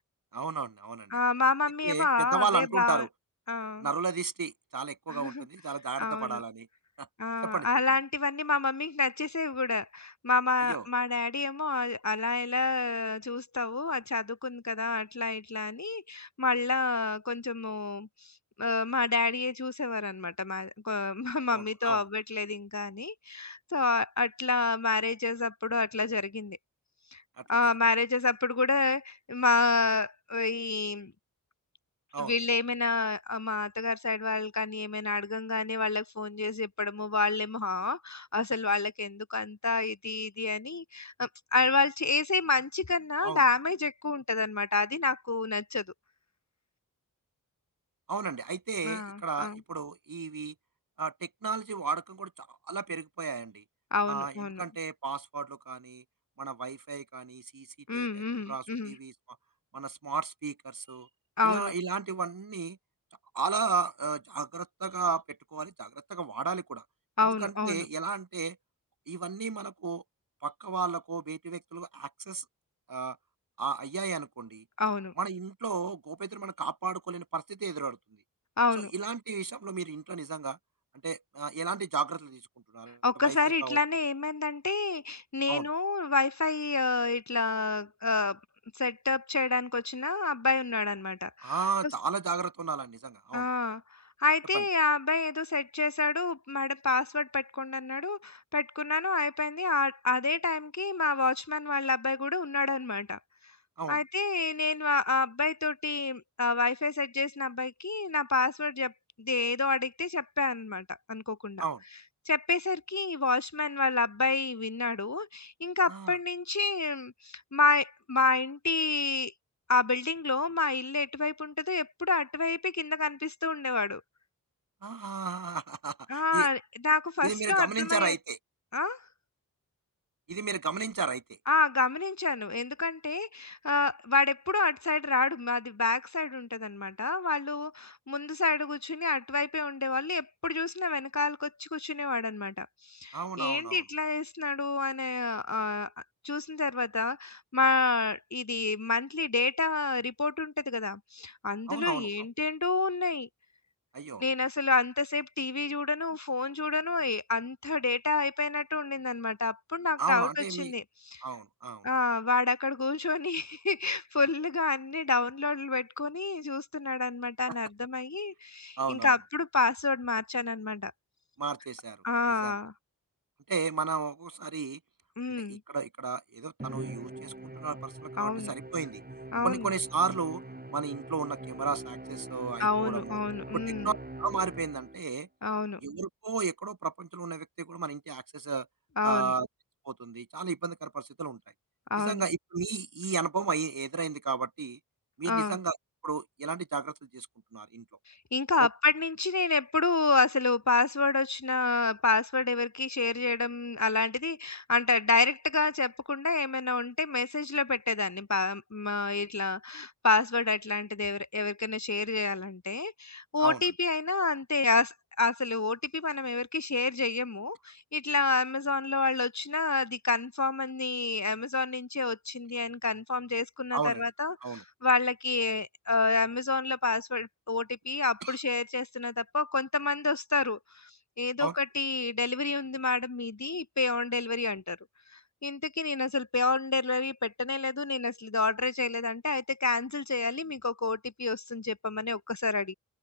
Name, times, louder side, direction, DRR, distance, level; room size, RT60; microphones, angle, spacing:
voice 1, 0.3-1.2 1.8-3.1 3.8-6.7 7.0-7.1 7.4-7.7 10.7-10.8 21.5-22.0 27.4-27.5 32.1-32.3 43.2-43.4 48.1-50.5 51.0-53.6 54.1-56.0 56.4-57.7 57.9-59.1 59.7-61.1 61.4-62.8 63.3-66.8 67.4-68.6 69.1-70.0 70.4-72.4 72.9-73.2 73.6-74.6 75.2-78.0 78.8-80.6 81.0-82.4 82.7-83.4 83.6-83.8 85.5-85.7 91.4-93.5 94.5-94.6 103.8-104.0 111.6-111.8 115.9-116.2 124.8-126.5 127.2-128.4 130.3-131.2 143.1-143.8 151.7-152.1 153.9-154.2 160.0-160.7 161.2-161.9 167.5-167.6 168.8-169.1 171.4-172.6 173.5-174.8 175.4-179.0 179.4-180.4 180.7-183.2 183.5-185.3 185.8-188.7 189.0-189.5 189.9-191.4 192.0-194.8 195.2-195.8 196.0-197.3 197.5-197.8 198.6-198.7 213.4-213.6 223.7-224.0 224.4-224.6 228.2-228.4 231.4-231.5, right 5 dB, 65° right, 2.4 m, -33 dB
voice 2, 1.1-3.0 3.5-3.9 5.1-5.4 6.0-6.4 7.2-18.1 18.6-26.6 27.1-27.2 27.5-31.1 32.2-45.8 48.8-49.6 53.9-54.6 57.9-58.9 61.4-61.7 67.2-67.8 74.8-75.1 78.6-78.9 83.0-88.4 88.8-91.6 93.3-93.8 94.2-103.2 103.9-108.9 109.2-111.6 112.3-119.3 119.7-124.0 126.1-128.1 128.7-129.0 131.5-145.9 146.2-153.3 154.2-160.8 161.1-161.2 161.8-170.9 172.0-172.7 175.2-175.6 178.2-178.5 179.3-179.7 182.6-183.9 185.4-185.8 189.0-189.3 191.9-192.2 195.2-195.6 198.1-230.6 231.2-234.8 235.1-242.7, left 4 dB, 50° left, 3.2 m, -28 dB
Musical instrument, 176.6-185.2, right 2 dB, 25° right, 7.8 m, -43 dB
open air
wide cardioid pair, 60°, 35 cm